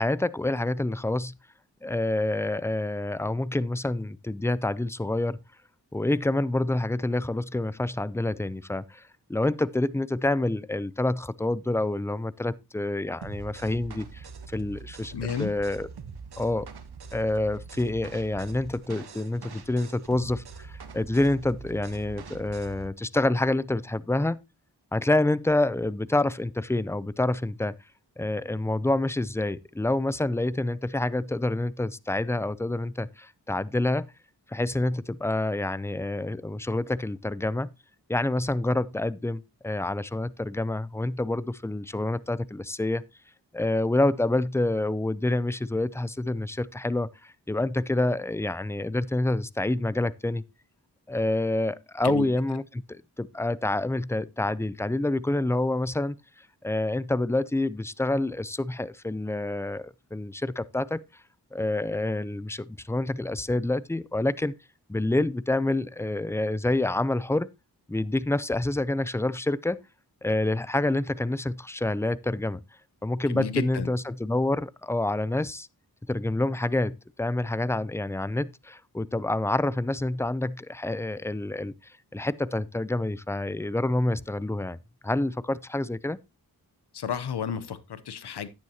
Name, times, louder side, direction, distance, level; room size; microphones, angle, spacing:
voice 1, 0.0-1.3 1.8-5.4 5.9-9.0 9.3-15.1 15.4-15.9 16.4-16.7 17.1-24.4 24.9-27.8 28.2-34.1 34.5-37.7 38.1-43.0 43.5-50.4 51.1-52.6 52.9-56.2 56.6-61.0 61.5-64.5 64.9-67.5 67.9-69.8 70.2-72.6 73.0-75.7 76.1-84.8 85.0-86.2, left 2 dB, 5° left, 0.4 m, -27 dB
sound 1, 13.2-22.9, right 5 dB, 75° right, 1.2 m, -43 dB
voice 2, 15.1-15.5 52.0-52.3 73.3-73.9 86.9-88.5, left 8 dB, 85° left, 0.9 m, -32 dB
10.5 x 9.3 x 2.9 m
cardioid pair, 55°, 39 cm